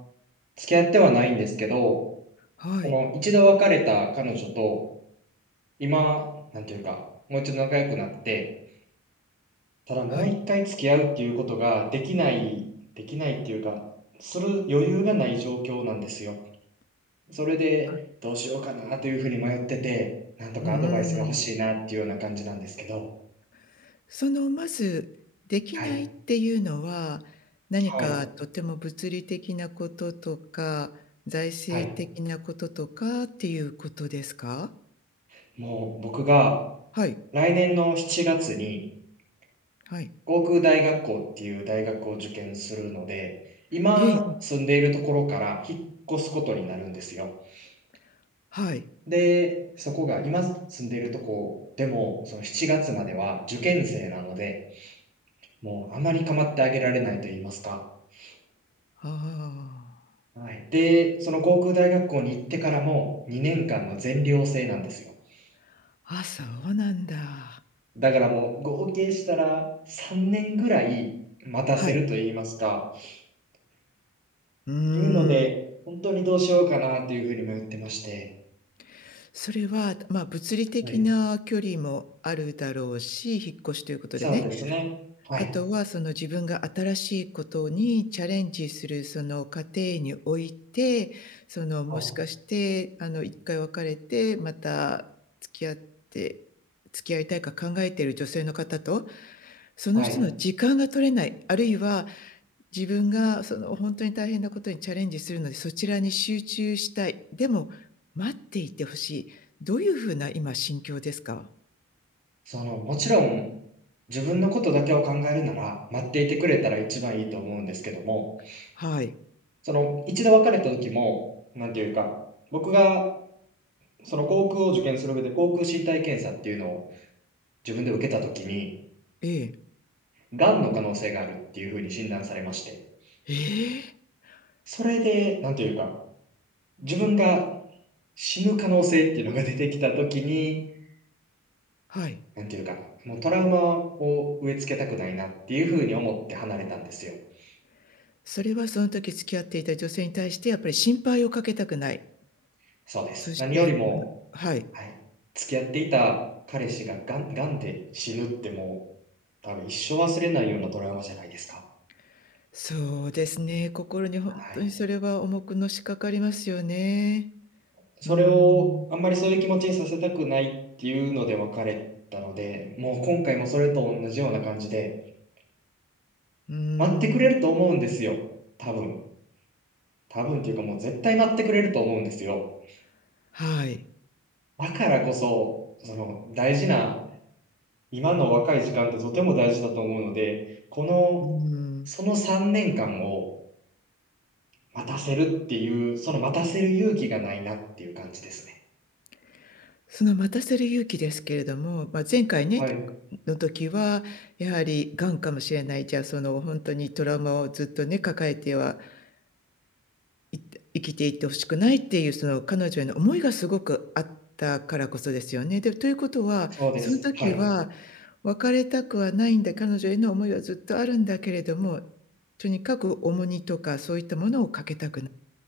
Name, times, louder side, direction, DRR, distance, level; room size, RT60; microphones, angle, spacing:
voice 1, 0.6-2.0 2.8-4.8 5.8-6.3 6.5-7.0 7.3-8.5 9.9-12.6 13.0-13.8 14.2-16.3 17.3-17.9 18.2-20.1 20.4-23.1 25.7-25.9 27.9-28.1 31.7-31.9 35.6-36.6 37.3-38.8 40.3-43.3 43.7-45.8 46.1-47.3 47.5-47.7 49.1-54.9 55.6-57.8 58.2-58.3 60.4-65.0 67.9-71.1 71.4-73.2 74.9-75.5 75.9-78.3 80.8-80.9 84.2-84.8 85.3-85.5 91.9-92.1 99.9-100.1 112.5-113.4 114.1-118.7 119.6-121.2 121.5-122.1 122.5-123.1 124.0-126.8 127.6-128.7 130.3-132.7 134.7-135.9 136.8-137.4 138.2-140.6 142.4-142.8 143.0-147.2 152.9-154.0 154.7-154.9 155.3-156.2 156.5-158.8 159.4-161.6 164.3-164.6 168.0-170.5 170.8-171.8 172.1-174.9 176.8-178.2 178.6-179.0 180.1-182.4 184.6-185.5 185.8-186.9 187.9-190.4 190.7-191.2 191.9-193.2 194.7-198.4 202.6-202.8 216.6-217.3, right 1 dB, 35° right, 1 dB, 3.2 m, -25 dB
voice 2, 2.6-2.9 10.1-10.3 17.9-18.0 20.6-21.4 24.1-25.1 25.5-27.2 27.7-30.9 31.3-34.7 37.0-37.2 39.9-40.1 44.0-44.3 48.5-48.8 59.0-59.9 66.1-67.6 71.8-72.0 74.7-75.5 78.9-84.4 85.4-95.0 95.5-95.8 96.1-96.3 97.1-102.3 102.7-107.1 107.4-107.7 108.2-109.2 109.6-111.5 118.8-119.1 129.2-129.5 133.3-133.9 134.3-134.4 141.9-142.2 148.3-152.0 153.2-154.0 154.3-154.6 162.5-167.2 168.0-168.8 176.5-177.3 183.3-183.8 191.2-191.9 199.9-202.6 203.3-208.9 210.8-214.1 214.4-221.8 222.4-225.1, left 3 dB, 40° left, 17 dB, 0.5 m, -27 dB
15.5 x 7.4 x 7.2 m, 0.66 s
head